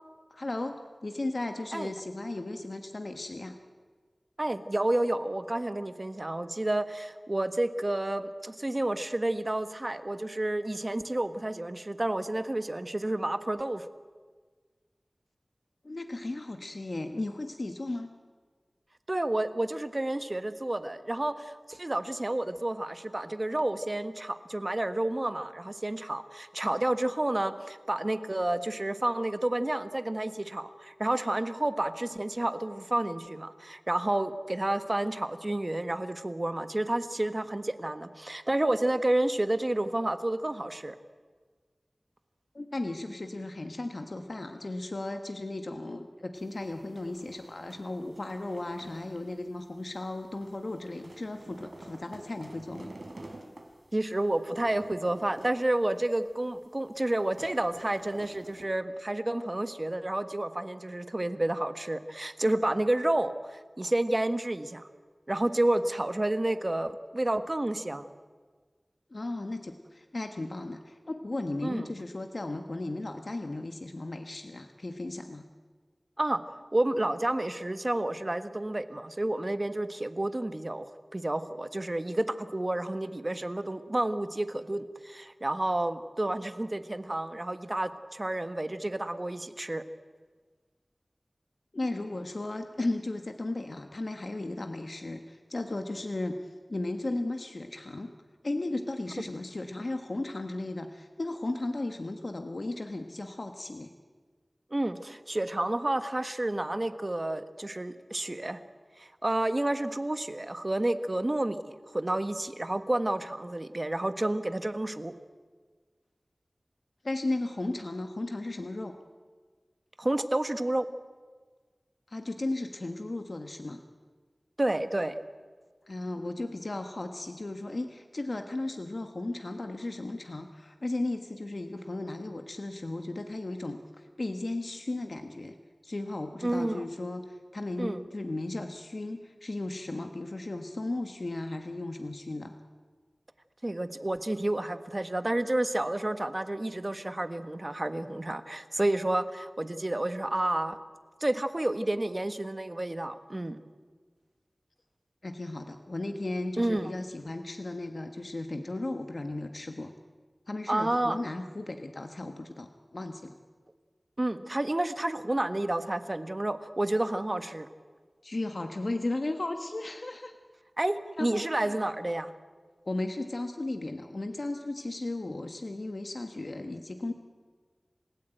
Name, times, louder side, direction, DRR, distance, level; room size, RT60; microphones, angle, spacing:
voice 1, 0.3-3.6 15.8-18.1 42.5-52.9 69.1-75.4 91.7-98.1 98.4-103.9 117.0-119.0 122.1-123.8 125.9-135.6 135.8-142.5 155.2-159.9 160.5-163.4 168.2-170.4 171.2-171.8 172.8-177.1, left 2 dB, 65° left, 6 dB, 1.3 m, -35 dB
voice 2, 4.4-13.9 19.1-41.0 53.9-64.9 65.3-68.1 71.6-71.9 76.2-76.4 76.7-80.8 81.1-89.8 104.7-108.6 109.0-115.1 120.0-120.9 124.6-125.2 136.4-136.8 137.8-138.0 143.6-150.8 151.2-153.6 156.6-156.9 160.7-161.2 164.2-167.7 170.8-172.3, right 1 dB, 40° right, 10 dB, 1.4 m, -30 dB
sound 1, 46.3-58.7, right 2 dB, 70° right, 3.7 m, -50 dB
28.5 x 16.5 x 9.1 m, 1.5 s
wide cardioid pair, 60°, 0 cm